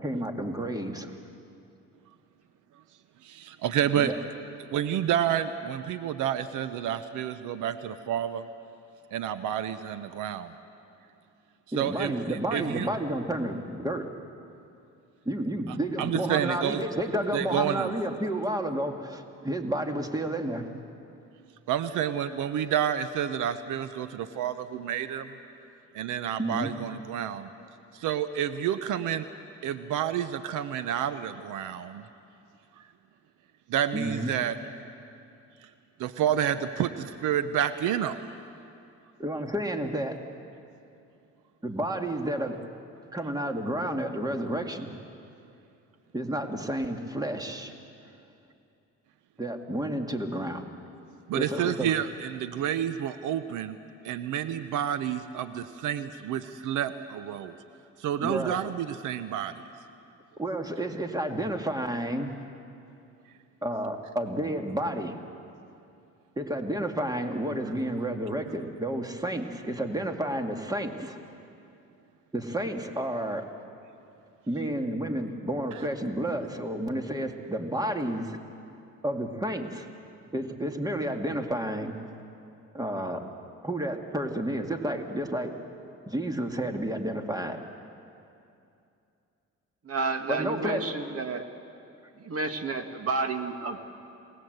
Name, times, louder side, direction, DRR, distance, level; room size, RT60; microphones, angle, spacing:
voice 1, 0.0-1.2 4.0-4.2 11.7-14.1 15.3-20.7 26.4-26.7 33.9-34.3 39.2-40.2 41.6-42.6 43.1-44.9 46.1-47.7 49.4-50.7 51.3-51.9 58.2-58.6 60.4-62.4 63.6-65.2 66.4-71.2 72.3-73.4 74.5-78.4 79.0-79.9 80.3-82.0 82.7-83.3 83.6-85.5 86.1-87.6 90.3-90.8, right 1 dB, 10° right, 5 dB, 2.1 m, -31 dB
voice 2, 3.2-4.1 4.7-8.5 9.1-10.5 11.8-12.9 16.0-16.8 17.3-17.9 21.7-25.3 25.9-27.5 27.9-29.3 29.6-32.1 33.7-34.6 36.0-38.2 51.3-53.8 54.0-57.5 58.0-59.5, right 10 dB, 85° right, 12 dB, 0.9 m, -29 dB
voice 3, 89.9-91.4 92.2-93.8, right 3 dB, 50° right, 7 dB, 1.9 m, -30 dB
27.5 x 18.5 x 8.0 m, 2.6 s
cardioid pair, 90°, 30 cm